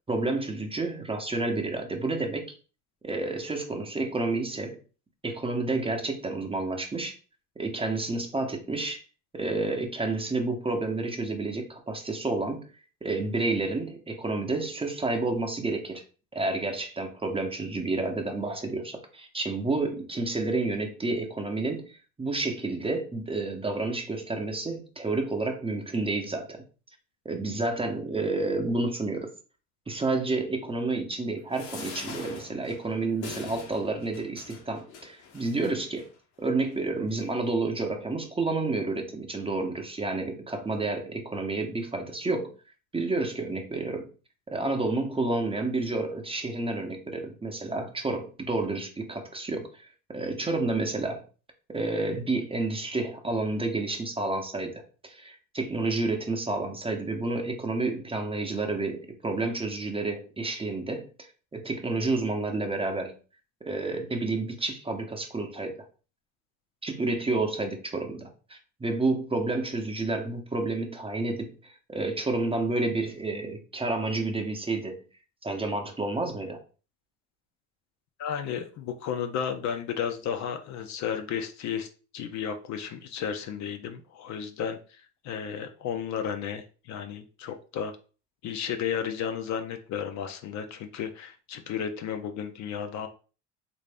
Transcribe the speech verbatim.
Problem çözücü, rasyonel bir irade. Bu ne demek? Eee, söz konusu ekonomiyi sev, ekonomide gerçekten uzmanlaşmış, eee, kendisini ispat etmiş, eee, kendisini bu problemleri çözebilecek kapasitesi olan, eee, bireylerin ekonomide söz sahibi olması gerekir. Eğer gerçekten problem çözücü bir iradeden bahsediyorsak. Şimdi bu kimselerin yönettiği ekonominin bu şekilde, eee, davranış göstermesi teorik olarak mümkün değil zaten. Eee, biz zaten, eee, bunu sunuyoruz. Bu sadece ekonomi için değil, her konu için böyle mesela. Ekonominin mesela alt dalları nedir? İstihdam. Biz diyoruz ki, örnek veriyorum, bizim Anadolu coğrafyamız kullanılmıyor üretim için doğru dürüst. Yani katma değer ekonomiye bir faydası yok. Biz diyoruz ki örnek veriyorum, e, Anadolu'nun kullanılmayan bir coğra- şehrinden örnek verelim. Mesela Çorum, doğru dürüst bir katkısı yok. E, Çorum'da mesela e, bir endüstri alanında gelişim sağlansaydı, teknoloji üretimi sağlansaydı ve bunu ekonomi planlayıcıları ve problem çözücüleri eşliğinde e, teknoloji uzmanlarıyla beraber e, ne bileyim bir çip fabrikası kurulsaydı, çip üretiyor olsaydık Çorum'da ve bu problem çözücüler bu problemi tayin edip e, Çorum'dan böyle bir e, kar amacı güdebilseydi sence mantıklı olmaz mıydı? Yani bu konuda ben biraz daha e, serbestiyetçi bir yaklaşım içerisindeydim. O yüzden e, onlara ne yani çok da bir işe de yarayacağını zannetmiyorum aslında. Çünkü çip üretimi bugün dünyada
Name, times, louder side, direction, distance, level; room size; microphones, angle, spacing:
voice 1, 0.1-2.5 3.0-4.8 5.2-7.1 7.6-9.0 9.3-12.7 13.0-16.0 16.3-26.6 27.2-29.3 29.9-36.1 36.4-42.5 42.9-44.1 44.5-51.2 51.7-61.1 61.5-63.2 63.6-65.7 66.8-74.9 75.4-76.6, right 2 dB, 15° right, 0.7 m, -30 dB
sound 1, 31.5-36.1 36.7-36.8 37.1-37.2, left 5 dB, 85° left, 1.0 m, -44 dB
voice 2, 78.2-87.9 88.4-93.1, left 8 dB, 55° left, 0.6 m, -33 dB
3.3 x 2.6 x 3.3 m
supercardioid pair, 95°, 35 cm